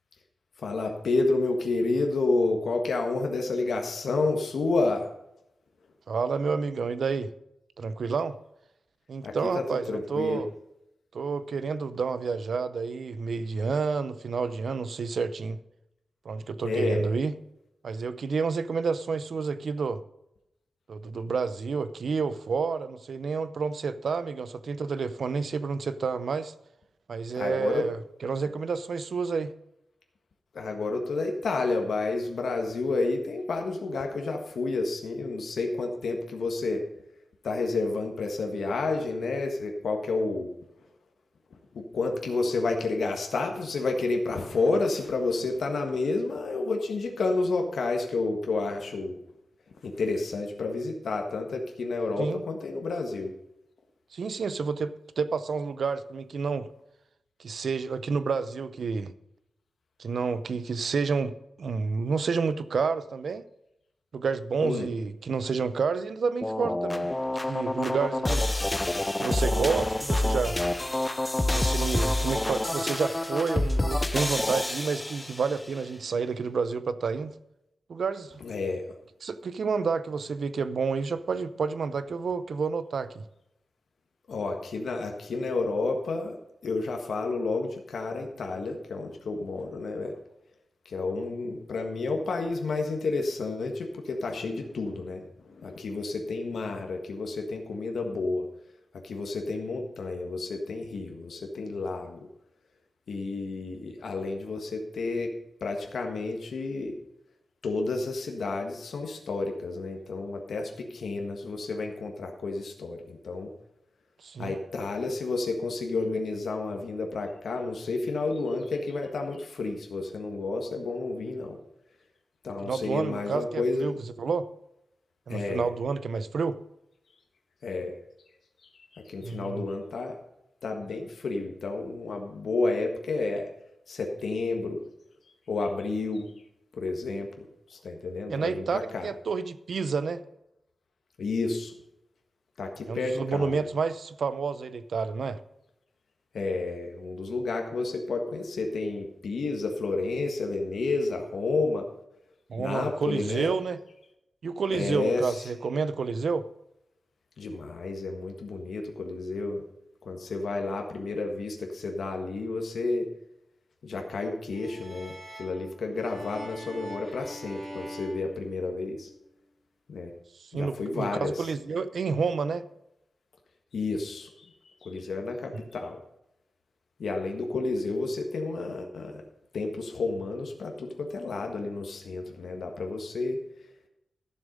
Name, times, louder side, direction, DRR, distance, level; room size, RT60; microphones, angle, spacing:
voice 1, 0.6-5.1 9.2-10.4 16.6-17.0 27.4-27.9 30.5-36.8 37.4-40.5 41.7-49.2 49.8-53.3 64.6-64.9 78.4-78.9 84.3-90.2 90.8-98.5 98.9-102.3 103.1-105.3 105.6-107.0 107.6-113.5 114.4-121.6 122.4-123.9 125.3-125.7 127.6-127.9 128.9-130.2 130.6-133.5 133.9-134.8 135.5-136.3 136.7-137.3 137.7-139.1 141.2-141.7 142.6-143.6 146.3-151.9 152.6-153.5 154.7-155.4 157.4-159.6 160.0-163.1 163.8-169.1 169.9-170.1 170.5-171.5 173.7-174.5 174.8-176.0 177.0-179.1 179.5-183.4, left 3 dB, 80° left, 3 dB, 1.5 m, -30 dB
voice 2, 6.1-7.3 7.8-8.4 9.1-10.5 11.1-15.6 16.2-17.3 17.8-20.0 20.9-26.5 27.1-29.5 52.2-52.4 54.1-56.7 57.4-59.1 60.0-63.4 64.1-67.1 67.5-68.4 69.2-70.6 71.5-77.3 77.9-78.3 79.2-83.3 114.2-114.5 122.6-124.5 125.3-126.6 129.2-129.6 138.3-140.2 142.9-145.4 152.5-153.8 154.4-156.5 170.4-172.6, right 5 dB, 70° right, 14 dB, 0.6 m, -29 dB
sound 1, 66.4-75.6, left 1 dB, 15° left, 0.5 m, -28 dB
sound 2, 164.5-169.1, equal, 30° right, 2.8 m, -43 dB
12.5 x 7.2 x 5.3 m, 0.85 s
wide cardioid pair, 160°, 0 cm